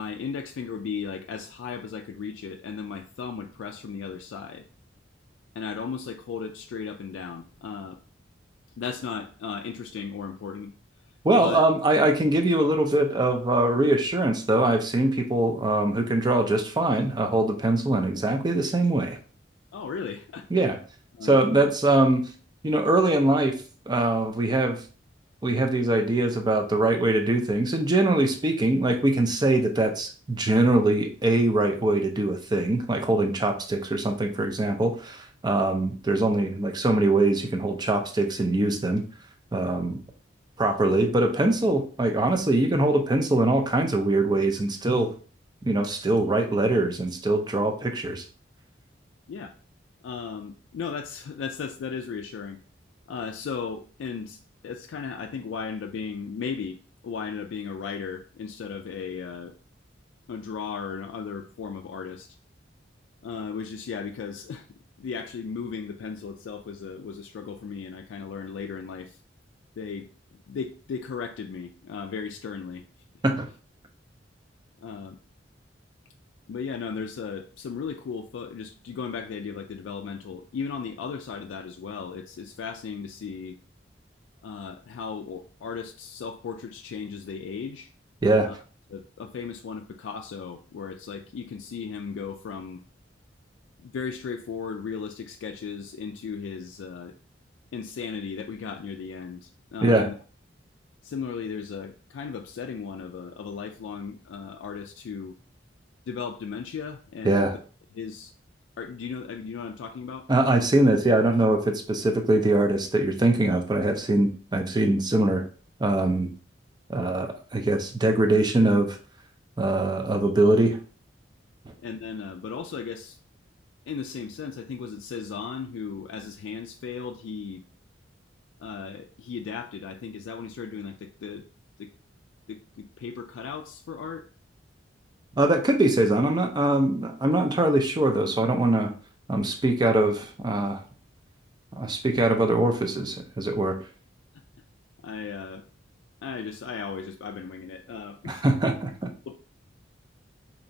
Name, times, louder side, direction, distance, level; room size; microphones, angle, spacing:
voice 1, 0.0-4.7 5.6-8.0 8.8-10.7 11.4-11.6 19.7-20.5 21.1-21.4 49.3-49.5 50.0-52.6 53.1-56.8 57.0-59.5 60.3-62.3 63.2-69.2 69.8-70.1 70.5-72.8 74.8-75.2 76.5-83.6 84.4-87.9 88.4-88.5 88.9-92.8 93.8-97.1 97.7-100.1 101.0-105.3 106.1-107.5 107.9-108.3 108.8-110.3 121.8-123.2 123.9-127.6 128.6-131.5 131.8-131.9 132.5-134.3 139.4-139.5 145.0-145.6 146.2-148.5 149.3-149.4, left 6 dB, 90° left, 0.3 m, -36 dB
voice 2, 11.2-19.2 20.5-20.8 21.2-22.2 22.6-23.6 23.9-24.8 25.4-39.0 39.5-40.0 40.6-45.1 45.6-48.2 73.2-73.5 88.2-88.5 99.8-100.1 107.2-107.5 110.3-115.4 115.8-116.3 116.9-119.0 119.6-120.8 135.4-138.9 139.3-140.8 141.8-143.8 148.2-148.9, right 2 dB, 25° right, 0.5 m, -23 dB
4.3 x 2.9 x 2.6 m
head